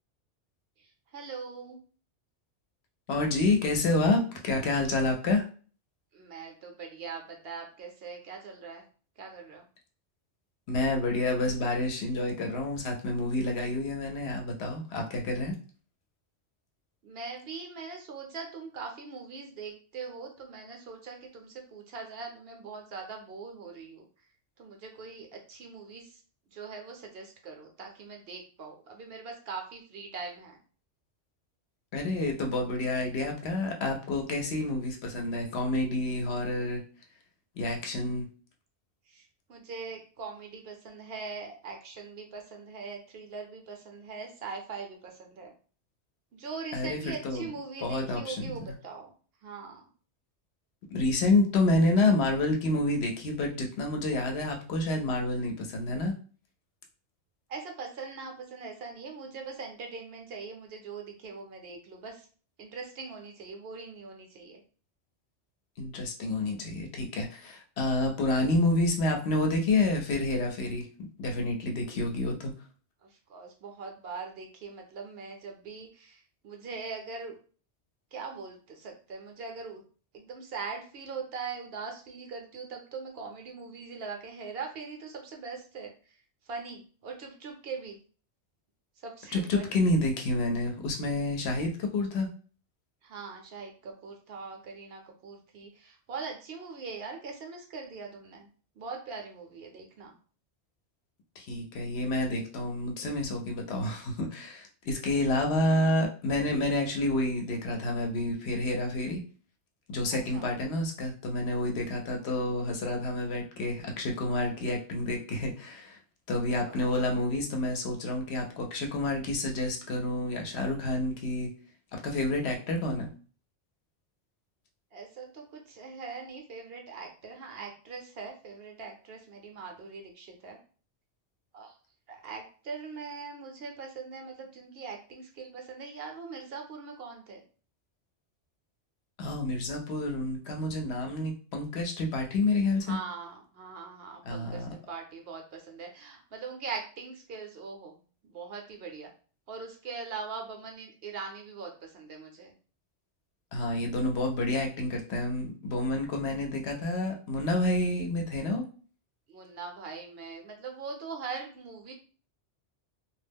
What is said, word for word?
Hello. और जी कैसे हो आप? क्या क्या हाल चाल आपका? मैं तो बढ़िया। आप बताएं, आप कैसे हैं? क्या चल रहा है? क्या कर रहे हो? मैं बढ़िया, बस बारिश एंजॉय कर रहा हूँ, साथ में मूवी लगाई हुई है मैंने। आप बताओ, आप क्या कर रहे हैं? मैं भी मैंने सोचा तुम काफी मूवीज देखते हो, तो मैंने सोचा कि तुमसे पूछा जाए। अभी मैं बहुत ज्यादा बोर हो रही हूँ, तो मुझे कोई अच्छी मूवीज जो है वो सजेस्ट करो ताकि मैं देख पाऊँ। अभी मेरे पास काफी फ्री टाइम है। अरे ये तो बहुत बढ़िया आइडिया आपका। आपको कैसी मूवीज पसंद है? कॉमेडी, हॉरर या एक्शन? मुझे कॉमेडी पसंद है, एक्शन भी पसंद है, थ्रिलर भी पसंद है, साईफाई भी पसंद है। जो अरे रिसेंटली फिर तो अच्छी मूवी बहुत देखी होगी ऑप्शन वो है। बताओ। हाँ। रिसेंट तो मैंने ना मार्वल की मूवी देखी, बट जितना मुझे याद है आपको शायद मार्वल नहीं पसंद है ना? ऐसा पसंद ना पसंद ऐसा नहीं है, मुझे बस एंटरटेनमेंट चाहिए। मुझे जो दिखे वो मैं देख लूं बस। इंटरेस्टिंग होनी चाहिए, बोरिंग नहीं होनी चाहिए। इंटरेस्टिंग होनी चाहिए, ठीक है। अ, पुरानी मूवीज में आपने वो देखी है फिर हेरा फेरी? डेफिनेटली देखी होगी वो तो। ऑफ कोर्स बहुत बार देखी है। मतलब मैं जब भी, मुझे अगर, क्या बोलते सकते हैं, मुझे अगर उ- एकदम सैड फील होता है, उदास फील करती हूँ, तब तो मैं कॉमेडी मूवीज ही लगा के, हेरा फेरी तो सबसे बेस्ट है। फनी। और चुप चुप के भी सबसे चुप चुप के फनी। नहीं देखी मैंने, उसमें शाहिद कपूर था। हाँ, शाहिद कपूर था, करीना कपूर थी। बहुत अच्छी मूवी है यार, कैसे मिस कर दिया तुमने? बहुत प्यारी मूवी है, देखना। ठीक है, ये मैं देखता हूँ, मुझसे मिस होगी बताओ। इसके अलावा मैंने मैंने एक्चुअली वही देख रहा था मैं अभी, फिर हेरा फेरी जो सेकंड अच्छा। पार्ट है ना उसका, तो मैंने वही देखा था, तो हंस रहा था मैं बैठ के अक्षय कुमार की एक्टिंग देख के। तो अभी आपने बोला मूवीज, तो मैं सोच रहा हूँ कि आपको अक्षय कुमार की सजेस्ट करूँ या शाहरुख खान की। आपका फेवरेट एक्टर कौन है? ऐसा तो कुछ है नहीं फेवरेट एक्टर। हाँ, एक्ट्रेस है, फेवरेट एक्ट्रेस मेरी माधुरी दीक्षित है। और एक्टर में मुझे पसंद है, मतलब जिनकी एक्टिंग स्किल पसंद है यार, वो मिर्जापुर में कौन थे? हाँ मिर्ज़ापुर, उनका मुझे नाम नहीं, पंकज त्रिपाठी मेरे ख्याल से। हाँ हाँ हाँ हाँ, पंकज हाँ। त्रिपाठी बहुत पसंद है। मतलब उनकी एक्टिंग स्किल्स, ओहो, बहुत ही बढ़िया। और उसके अलावा बमन इन- ईरानी भी बहुत पसंद है मुझे। हाँ ये दोनों बहुत बढ़िया एक्टिंग करते हैं। बोमन को मैंने देखा था, मुन्ना भाई में थे ना वो? मुन्ना भाई में, मतलब वो तो हर मूवी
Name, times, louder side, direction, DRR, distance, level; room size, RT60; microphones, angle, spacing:
voice 1, 0.8-1.8 6.1-8.9 9.2-9.7 17.0-24.1 24.6-26.2 26.5-30.6 39.1-45.5 46.3-49.1 49.4-49.8 57.5-62.3 62.6-64.6 73.0-77.4 78.1-79.8 80.1-88.0 89.0-89.8 93.0-98.5 98.8-100.2 110.1-110.5 116.7-117.1 124.9-130.6 131.5-131.7 132.1-137.4 142.9-149.1 149.5-152.5 159.3-161.9, right 5 dB, 65° right, 2 dB, 0.8 m, -41 dB
voice 2, 3.1-5.4 10.7-15.5 31.9-36.8 37.6-38.3 46.7-47.5 47.8-48.6 50.9-56.1 65.8-70.9 71.2-72.5 89.3-92.3 101.4-109.2 109.9-116.0 116.3-121.5 121.9-123.1 139.2-143.0 144.2-144.7 153.5-158.6, left 2 dB, 70° left, 2 dB, 0.8 m, -29 dB
2.2 x 2.0 x 3.4 m, 0.39 s
omnidirectional pair, 1.2 m